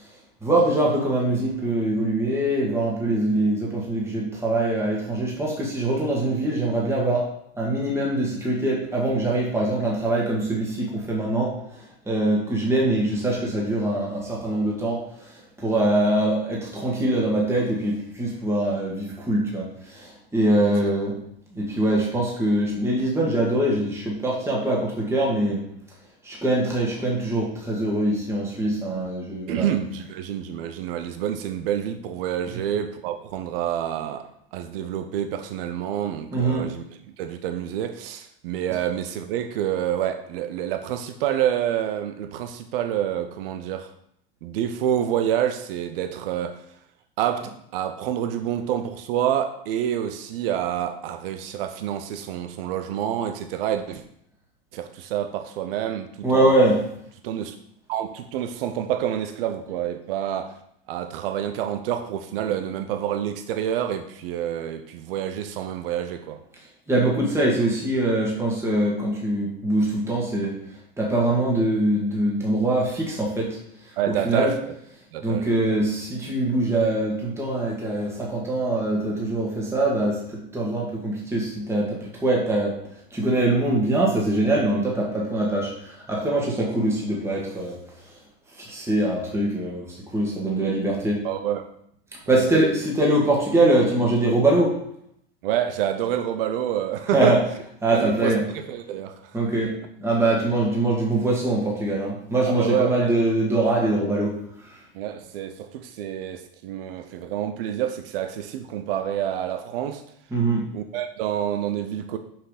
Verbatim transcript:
voir déjà un peu comment ma musique peut évoluer, voir un peu les, les opportunités que j'ai de travail à l'étranger. Je pense que si je retourne dans une ville, j'aimerais bien avoir un minimum de sécurité avant que j'arrive. Par exemple, un travail comme celui-ci qu'on fait maintenant, euh, que je l'aime et que je sache que ça dure un, un certain nombre de temps pour euh, être tranquille dans ma tête et puis juste pouvoir euh, vivre cool, tu vois. Et, euh, et puis ouais, je pense que... Je, mais Lisbonne, j'ai adoré. Je, je suis parti un peu à contre-cœur, mais... Je suis, quand même très, je suis quand même toujours très heureux ici en Suisse. Hein. Je, voilà. J'imagine, j'imagine. Ouais, Lisbonne, c'est une belle ville pour voyager, pour apprendre à, à se développer personnellement. Donc, mm-hmm. euh, j'imagine que tu as dû t'amuser. Mais, euh, mais c'est vrai que ouais, le, la principale, euh, le principal euh, comment dire, défaut au voyage, c'est d'être euh, apte à prendre du bon temps pour soi et aussi à, à réussir à financer son, son logement, et cetera. Et de faire tout ça par soi-même, tout Ouais, en, ouais. tout en ne, se- en- tout en ne se sentant pas comme un esclave, quoi, et pas à travailler en quarante heures pour au final euh, ne même pas voir l'extérieur et puis, euh, et puis voyager sans même voyager, quoi. Il y a beaucoup de ça et c'est aussi, euh, je pense, euh, quand tu bouges tout le temps, c'est t'as pas vraiment de, de- d'endroit fixe en fait, Ouais, au d'attache. final. Donc d'attache. euh, si tu bouges à- tout le temps avec à cinquante ans, tu as toujours fait ça, bah, c'est peut-être toujours un peu compliqué aussi. T'as, t'as plus, ouais, t'as- tu connais le monde bien, ça c'est génial, mais en même temps, tu n'as pas de point d'attache. Après, moi, je trouve ça cool aussi de ne pas être euh, fixé à un truc, euh, c'est cool, ça donne de la liberté. Ah ouais. Bah, si t'es si t'es allé au Portugal, euh, tu mangeais des robalos. Ouais, j'ai adoré le robalo. euh, Ah, C'est ça mon te poisson plaît. préféré d'ailleurs. Ok. Ah bah, tu manges, tu manges du bon poisson au Portugal, hein. Moi, je Ah bah mangeais pas mal ouais. de, de dorades et de robalos. Ouais, c'est surtout que c'est ce qui me fait vraiment plaisir, c'est que c'est accessible comparé à la France Mhm. ou même dans, dans des villes co-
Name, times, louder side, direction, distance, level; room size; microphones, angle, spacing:
voice 1, 0.4-7.3 7.6-11.5 12.0-15.3 15.6-21.1 21.5-25.6 26.2-29.7 36.3-36.6 56.2-56.7 66.9-70.5 71.0-73.5 74.2-74.5 75.2-80.2 80.5-82.7 83.1-87.7 88.6-91.2 92.3-94.7 97.1-97.4 97.8-98.4 99.3-99.7 100.0-104.3 104.6-104.7 110.3-110.6, right 1 dB, 10° right, 1.7 m, -23 dB
voice 2, 29.5-43.9 44.4-46.7 47.2-54.0 54.7-56.5 57.2-57.5 57.9-60.6 60.9-66.4 74.0-74.6 75.1-75.8 91.2-91.7 95.4-97.4 97.9-99.4 102.5-103.1 104.9-110.0 110.7-112.2, right 10 dB, 70° right, 0.7 m, -28 dB
6.0 x 5.8 x 4.9 m
supercardioid pair, 130°, 30 cm